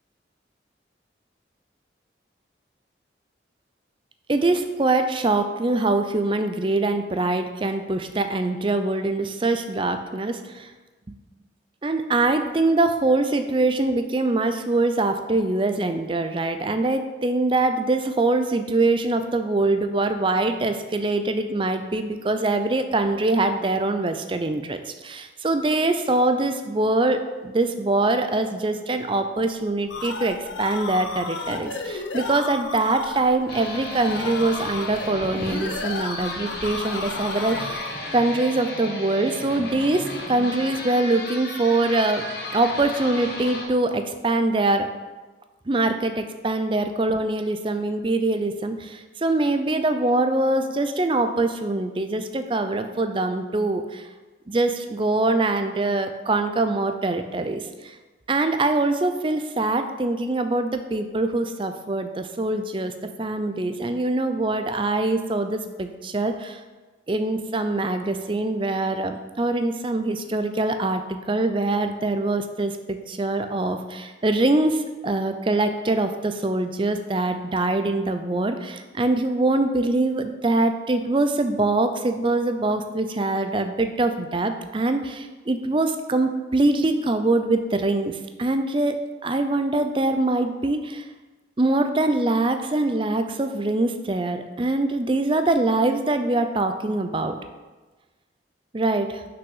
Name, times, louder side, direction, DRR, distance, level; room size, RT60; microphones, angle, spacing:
voice 1, 4.3-10.7 11.8-37.9 38.1-42.2 42.5-44.9 45.7-54.1 54.5-58.0 58.3-62.9 63.2-66.6 67.1-89.0 89.2-91.1 91.6-97.4 98.7-99.2, right 2 dB, 30° right, 8 dB, 0.5 m, -23 dB
sound 1, 29.6-38.1, left 3 dB, 85° left, 0.8 m, -33 dB
sound 2, 33.5-43.7, left 2 dB, 55° left, 1.1 m, -34 dB
6.0 x 6.0 x 5.5 m, 1.2 s
head